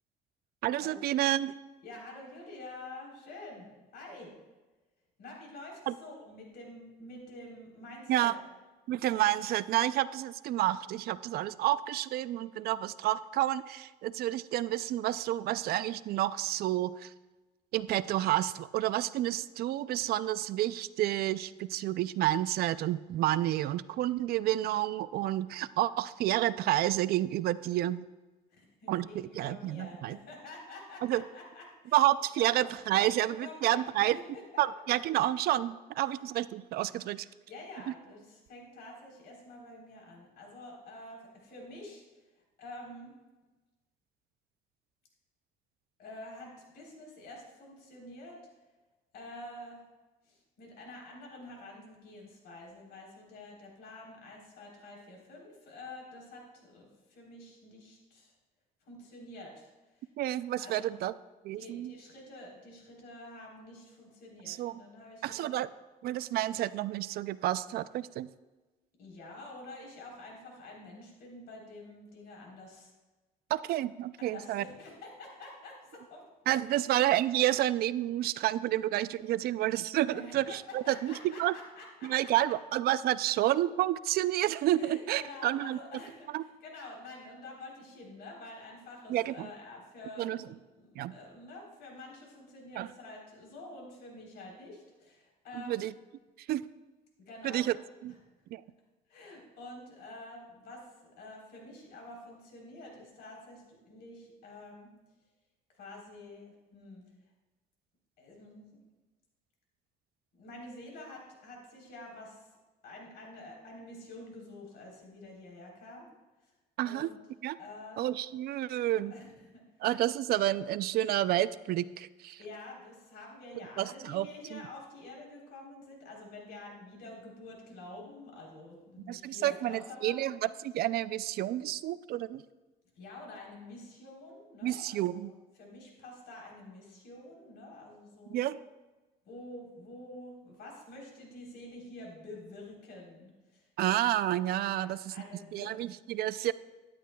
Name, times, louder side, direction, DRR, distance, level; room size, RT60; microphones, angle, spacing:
voice 1, 0.6-1.5 5.9-6.0 8.1-8.3 8.9-17.1 17.7-28.1 28.9-30.2 31.0-31.2 31.9-34.2 34.6-37.3 60.2-61.1 61.4-61.9 64.4-64.8 65.2-65.7 66.0-68.3 73.5-74.6 76.5-81.6 82.0-85.8 86.3-86.4 89.1-89.5 90.2-90.4 91.0-91.1 92.8-92.9 95.5-95.9 96.5-96.6 97.4-97.8 98.0-98.2 98.5-98.6 116.8-117.1 117.4-117.6 118.0-119.1 119.8-122.4 123.8-124.6 129.1-132.4 134.6-135.3 138.3-138.6 143.8-145.0 145.5-146.5, right 14 dB, 65° right, 16 dB, 0.4 m, -30 dB
voice 2, 1.8-4.3 5.2-8.3 28.5-32.0 32.3-34.6 36.1-36.2 37.5-42.0 42.6-43.1 46.0-48.4 49.1-49.8 50.2-58.3 58.8-60.1 60.6-61.0 61.5-65.5 69.0-72.9 74.2-76.5 80.1-80.3 80.7-82.5 84.7-95.8 97.2-97.7 98.1-98.2 99.1-104.9 105.8-107.0 108.2-108.7 110.3-112.5 112.8-116.1 116.4-116.5 116.8-117.2 117.6-118.1 119.1-119.6 122.4-130.2 133.0-138.4 139.3-143.7 144.8-145.7, left 2 dB, 75° left, -1 dB, 3.7 m, -48 dB
14.0 x 10.0 x 2.3 m, 1.2 s
cardioid pair, 110°, 17 cm